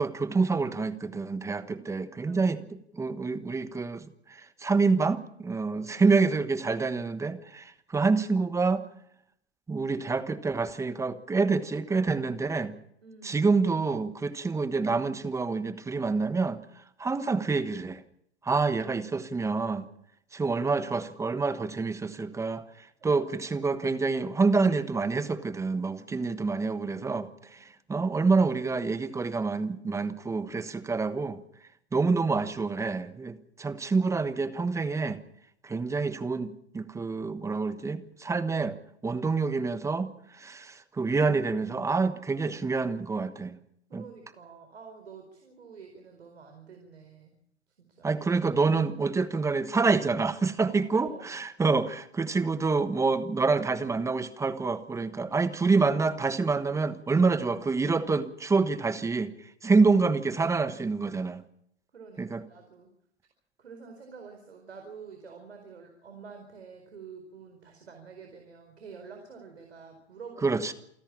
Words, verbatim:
어, 교통사고를 당했거든, 대학교 때. 굉장히, 우- 우리, 우리 그 삼 인방? 어, 세 명이서 이렇게 잘 다녔는데, 그 한 친구가 우리 대학교 때 갔으니까 꽤 됐지, 꽤 됐는데, 음. 지금도 그 친구, 이제 남은 친구하고 이제 둘이 만나면 항상 그 얘기를 해. 아, 얘가 있었으면 지금 얼마나 좋았을까, 얼마나 더 재밌었을까. 또 그 친구가 굉장히 황당한 일도 많이 했었거든. 막 웃긴 일도 많이 하고 그래서, 어, 얼마나 우리가 얘기거리가 많, 많고 그랬을까라고 너무너무 아쉬워해. 참 친구라는 게 평생에 굉장히 좋은 그 뭐라 그러지? 삶의 원동력이면서 그 위안이 되면서 아, 굉장히 중요한 것 같아. 그러니까. 아, 너 친구 얘기는 너무 안 됐네. 진짜. 아니, 그러니까 너는 어쨌든 간에 살아있잖아. 살아있고, 어, 어, 그 친구도 뭐 너랑 다시 만나고 싶어 할 것 같고 그러니까. 아니, 둘이 만나, 다시 만나면 얼마나 좋아. 그 잃었던 추억이 다시 생동감 있게 살아날 수 있는 거잖아. 그러니까, 그러니까, 나도 그래서 생각을 했어. 나도 이제 엄마한테 연- 엄마한테 그분 다시 만나게 되면 걔 연락처를 내가 물어보려고. 그렇지.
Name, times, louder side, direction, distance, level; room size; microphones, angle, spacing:
voice 1, 0.0-2.6 2.9-8.8 9.7-12.8 13.2-16.6 17.0-18.0 18.4-19.9 20.3-27.6 27.9-31.4 31.9-35.2 35.6-38.8 39.0-43.6 43.9-44.1 48.0-59.3 59.6-61.4 62.2-62.4 70.4-70.7, right 4 dB, 10° right, 1.3 m, -27 dB
voice 2, 13.0-13.5 23.0-23.7 27.4-27.7 43.9-47.4 47.8-48.2 50.6-51.4 59.7-59.9 61.9-62.9 63.6-70.6, right 5 dB, 85° right, 4.6 m, -48 dB
28.5 x 10.5 x 8.7 m
hypercardioid pair, 120°, 32 cm